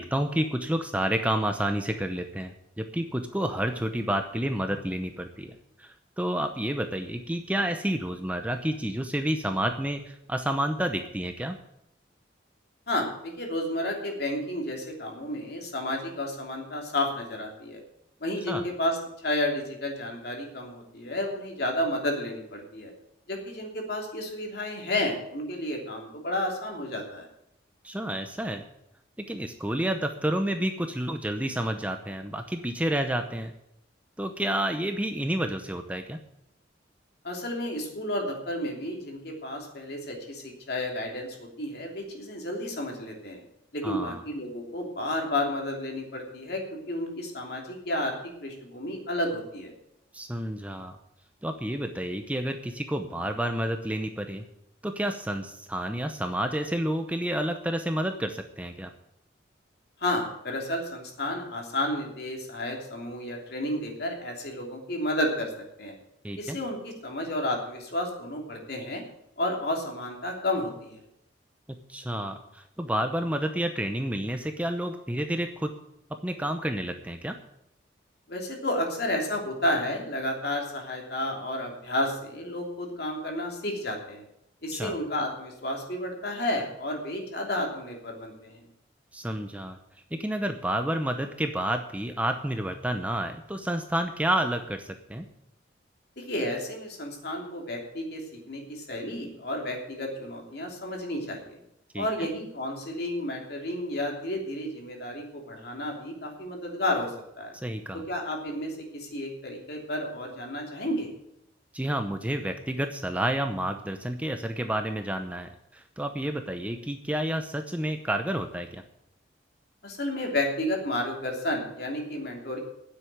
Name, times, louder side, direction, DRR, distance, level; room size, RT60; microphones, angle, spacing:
voice 1, 0.0-11.6 18.5-18.6 27.8-28.6 29.3-33.5 34.2-36.2 43.8-44.2 50.1-51.0 51.4-54.4 54.8-58.9 66.2-66.6 71.9-75.7 76.2-77.4 84.7-84.9 89.1-89.8 90.2-95.2 101.9-102.1 107.6-108.0 111.7-118.8, right 1 dB, 5° right, 6 dB, 0.7 m, -30 dB
voice 2, 12.9-17.8 18.2-22.9 23.3-27.3 37.2-43.4 43.7-48.1 48.4-49.7 60.0-66.0 66.3-69.0 69.4-71.0 78.3-84.2 84.6-88.6 96.2-101.6 101.9-107.5 107.9-111.1 119.8-122.6, left 1 dB, 55° left, 1 dB, 3.0 m, -31 dB
10.0 x 7.7 x 9.4 m, 0.79 s
head